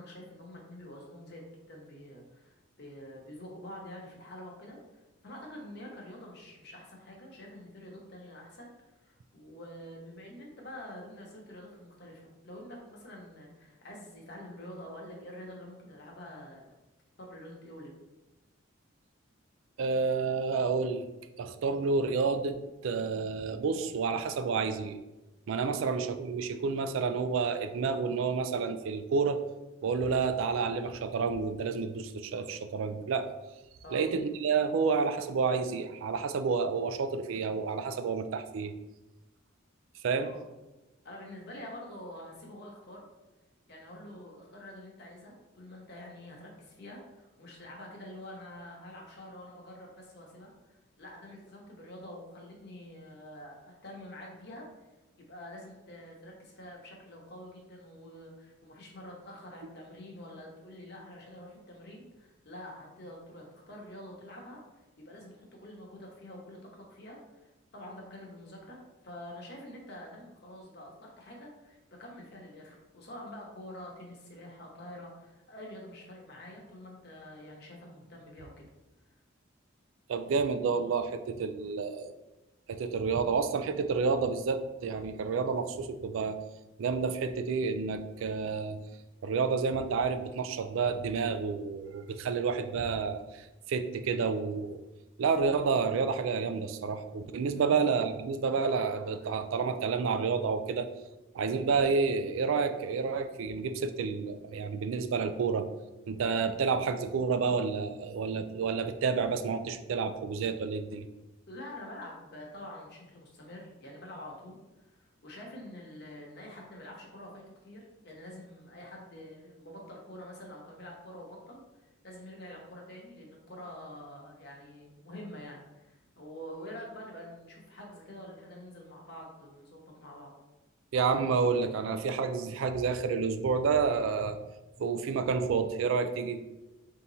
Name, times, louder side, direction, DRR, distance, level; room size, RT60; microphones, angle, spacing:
voice 1, 0.0-8.7 9.0-16.6 17.2-17.9 25.7-26.0 33.8-34.1 40.1-40.4 41.0-43.0 43.7-54.7 55.2-64.6 65.0-68.8 69.0-78.7 97.5-97.9 111.5-130.3, left 1 dB, 55° left, -1 dB, 0.9 m, -47 dB
voice 2, 19.8-21.1 21.4-25.0 25.5-29.4 29.8-33.3 33.9-38.7 40.0-40.3 80.1-82.1 82.7-86.4 86.8-88.8 89.2-94.8 95.2-100.9 101.3-105.7 106.1-111.1 130.9-134.4 134.8-136.4, right 5 dB, 75° right, 10 dB, 0.3 m, -30 dB
3.5 x 2.9 x 3.9 m, 1.0 s
head